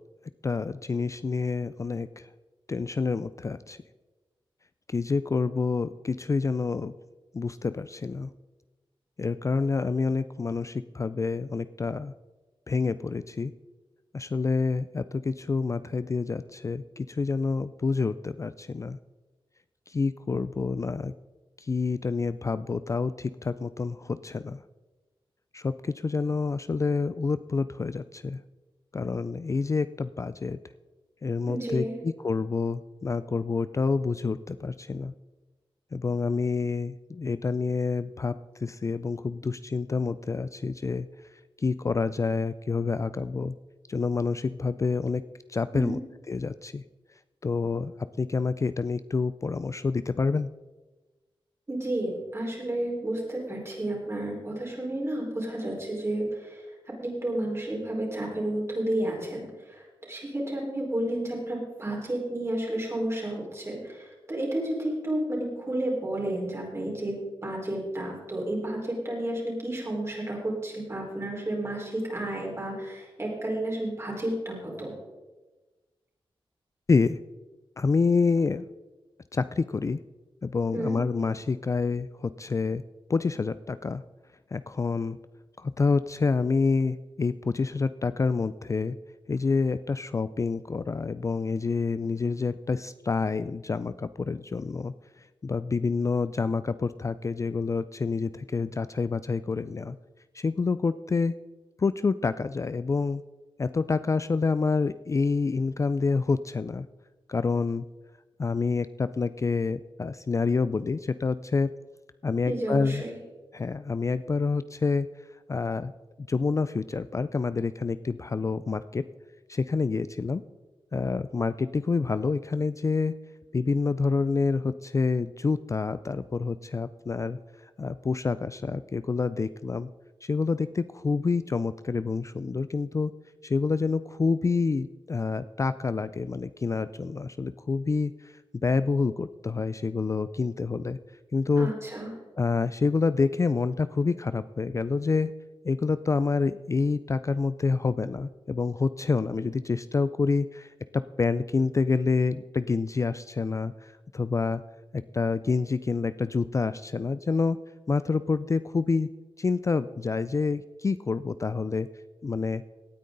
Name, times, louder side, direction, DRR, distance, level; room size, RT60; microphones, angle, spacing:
voice 1, 0.4-2.3 2.7-3.8 4.9-6.9 7.3-8.3 9.2-12.1 12.7-13.5 14.1-19.0 19.9-21.1 21.6-24.6 25.5-28.4 28.9-30.6 31.2-35.1 35.9-38.3 38.6-41.1 41.6-43.6 43.9-45.2 45.5-46.0 46.3-46.8 47.4-50.5 76.9-77.2 77.8-78.7 79.3-80.0 80.4-82.8 83.1-84.0 84.5-85.2 85.6-89.0 89.3-100.0 100.3-101.3 101.8-103.2 103.6-106.9 107.3-107.8 108.4-111.7 112.2-113.0 113.5-115.1 115.5-115.9 116.3-119.0 119.5-120.4 120.9-123.1 123.5-127.4 127.8-129.9 130.2-133.1 133.4-141.0 141.3-141.7 142.4-145.3 145.6-154.6 154.9-157.6 157.9-159.1 159.4-161.9 162.2-162.6, left 4 dB, 35° left, 14 dB, 0.3 m, -28 dB
voice 2, 31.5-31.9 45.7-46.0 51.7-56.6 57.0-67.2 67.4-74.9 80.7-81.0 112.5-113.1 141.6-142.1, right 1 dB, 30° right, -2 dB, 4.4 m, -31 dB
18.0 x 9.3 x 3.9 m, 1.2 s
wide cardioid pair, 105°, 9 cm